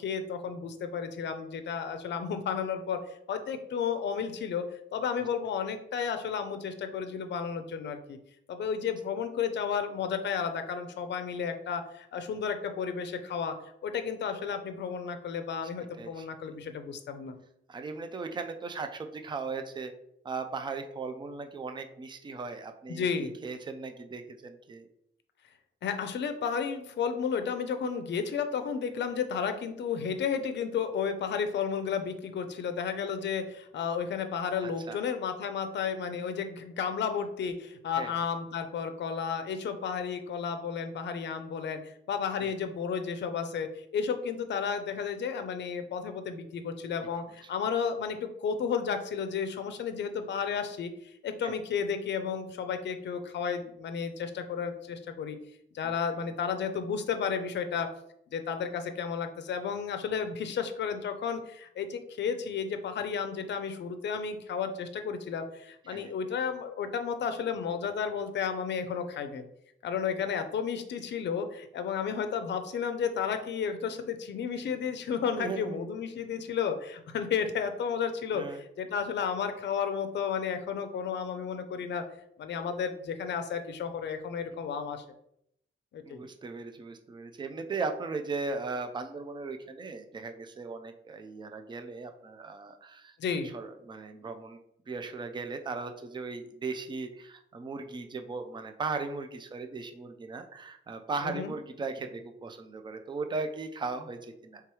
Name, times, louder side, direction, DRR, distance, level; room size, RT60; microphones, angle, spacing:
voice 1, 0.0-8.2 8.5-13.5 13.8-17.4 22.9-23.3 25.8-55.4 55.7-57.9 58.3-69.5 69.8-82.0 82.4-85.0 85.9-86.2 93.2-93.5 101.2-101.5, left 6 dB, 60° left, 8 dB, 0.5 m, -32 dB
voice 2, 17.7-19.9 20.2-24.9 34.6-35.0 38.0-38.1 42.4-42.5 51.4-51.6 55.8-55.9 65.9-66.1 75.3-75.8 78.3-78.6 86.1-93.1 93.5-94.6 94.9-104.6, right 4 dB, 25° right, 7 dB, 0.4 m, -37 dB
3.4 x 3.0 x 4.7 m, 0.74 s
wide cardioid pair, 165°, 21 cm